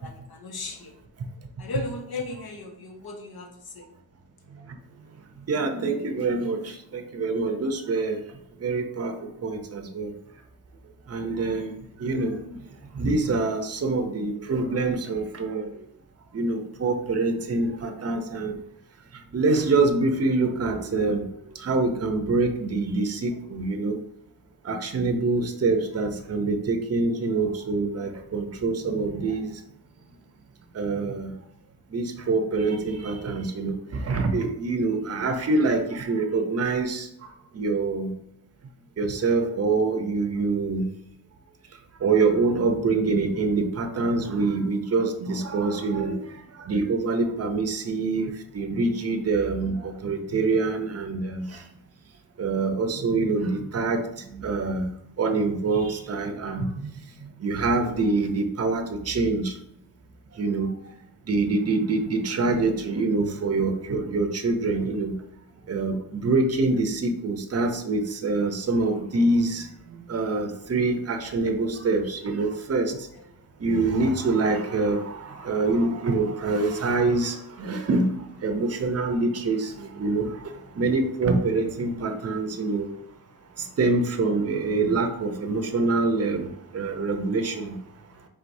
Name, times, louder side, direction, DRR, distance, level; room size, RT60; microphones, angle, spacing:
voice 1, 0.0-1.0 1.6-3.9, left 2 dB, 70° left, 3 dB, 0.7 m, -36 dB
voice 2, 5.5-8.2 8.6-9.1 9.4-10.1 11.1-11.7 12.0-12.4 12.9-15.7 16.3-18.6 19.3-21.3 21.6-24.0 24.6-29.5 30.7-31.3 31.9-37.1 37.5-38.1 39.0-40.9 42.0-46.2 46.6-51.6 52.4-54.0 54.3-54.9 55.2-56.9 57.4-59.5 60.4-60.7 61.3-65.1 65.7-73.0 73.6-78.1 78.4-80.3 80.8-82.9 83.6-87.8, right 3 dB, 40° right, 5 dB, 0.6 m, -25 dB
4.6 x 3.4 x 2.6 m, 0.76 s
cardioid pair, 70°, 38 cm